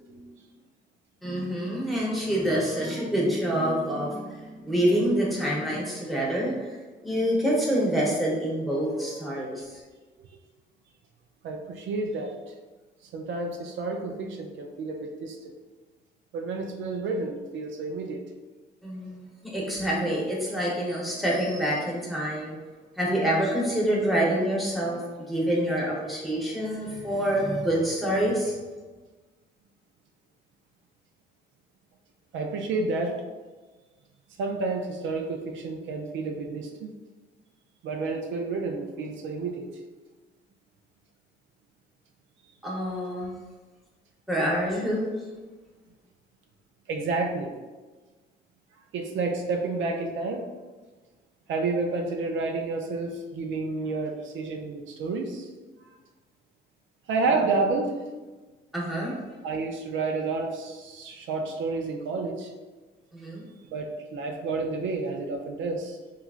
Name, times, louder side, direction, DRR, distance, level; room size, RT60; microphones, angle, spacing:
voice 1, 1.2-6.8 7.0-9.8 18.8-22.5 23.0-25.0 25.3-28.6 42.6-43.3 44.3-45.1 58.7-59.1 63.1-63.4, equal, ahead, -6 dB, 0.9 m, -26 dB
voice 2, 11.4-12.4 13.1-15.4 16.3-18.2 32.3-33.2 34.4-36.9 37.8-39.8 46.9-47.5 48.9-50.4 51.5-55.5 57.1-57.9 59.4-62.5 63.7-66.0, right 3 dB, 75° right, 2 dB, 0.4 m, -30 dB
3.1 x 2.4 x 2.4 m, 1.3 s
cardioid pair, 90°, 20 cm